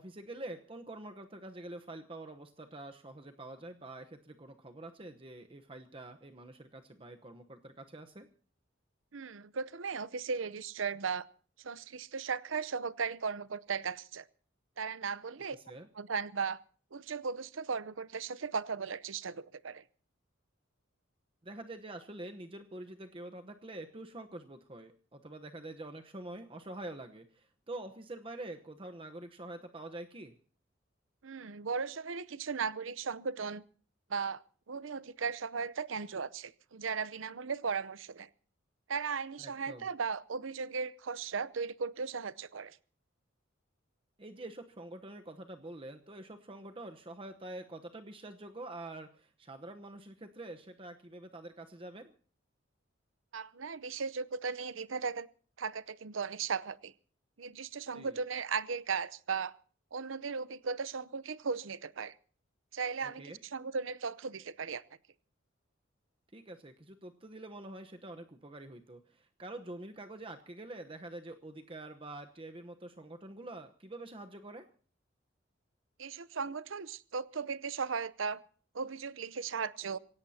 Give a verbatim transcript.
অফিসে গেলে কোন কর্মকর্তার কাছে গেলে ফাইল পাওয়ার অবস্থাটা সহজে পাওয়া যায় বা এক্ষেত্রে কোনো খবর আছে যে এই ফাইলটা এই মানুষের কাছে বা এই কর্মকর্তার কাছে আছে? হুম প্রথমে অফিসের রেজিস্ট্রার বা সংশ্লিষ্ট শাখার সহকারী কর্মকর্তার কাছে যান। তারা না বললে ঠিক আছে। প্রধান বা উচ্চ পদস্থ কর্মকর্তার সাথে কথা বলার চেষ্টা করতে পারে। দেখা যায় যে আসলে নিজের পরিচিত কেউ না থাকলে একটু সংকোচ বোধ হয় অথবা দেখা যায় যে অনেক সময় অসহায়ও লাগে। তো অফিসের বাইরে কোথাও নাগরিক সহায়তা পাওয়া যায় কি? হুম বড় শহরে কিছু নাগরিক সংগঠন বা ভূমি অধিকার সহায়তা কেন্দ্র আছে, যারা বিনামূল্যে পরামর্শ দেন। তারা আইনি একদম। সহায়তা বা অভিযোগের খসড়া তৈরি করতেও সাহায্য করে। এই যে এসব সংগঠনের কথাটা বললেন, তো এসব সংগঠন সহায়তায় কতটা বিশ্বাসযোগ্য আর সাধারণ মানুষের ক্ষেত্রে সেটা কিভাবে তাদের কাছে যাবে? আপনার বিশ্বাসযোগ্যতা নিয়ে দ্বিধা থাকা থাকাটা কিন্তু অনেক স্বাভাবিক। নির্দিষ্ট জি। সংগঠনের আগের কাজ বা অন্যদের অভিজ্ঞতা সম্পর্কে খোঁজ নিতে পারেন। চাইলে আমি ওকে। কিছু সংগঠনের তথ্য দিতে পারি আপনাকে। ঠিক আছে। কিছু তথ্য দিলে মনে হয় সেটা অনেক উপকারী হইতো। কারো জমির কাগজে আটকে গেলে দেখা যায় যে অধিকার বা টিআইবির মতো সংগঠনগুলা কিভাবে সাহায্য করে? এসব সংগঠন তথ্য পেতে সহায়তা, অভিযোগ লিখে সাহায্য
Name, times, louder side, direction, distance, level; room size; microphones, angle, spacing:
voice 1, 0.0-8.3 15.5-15.9 21.4-30.3 39.4-39.8 44.2-52.1 57.9-58.2 63.0-63.4 66.3-74.7, right 2 dB, 25° right, 1.0 m, -46 dB
voice 2, 9.1-11.3 11.6-14.3 14.8-15.6 16.0-16.6 16.9-19.8 31.2-33.6 34.1-38.3 38.9-42.8 53.3-55.3 55.6-56.9 57.4-59.5 59.9-62.1 62.7-64.8 76.0-78.4 78.7-80.0, right 5 dB, 85° right, 0.7 m, -37 dB
26.5 x 16.5 x 2.8 m
head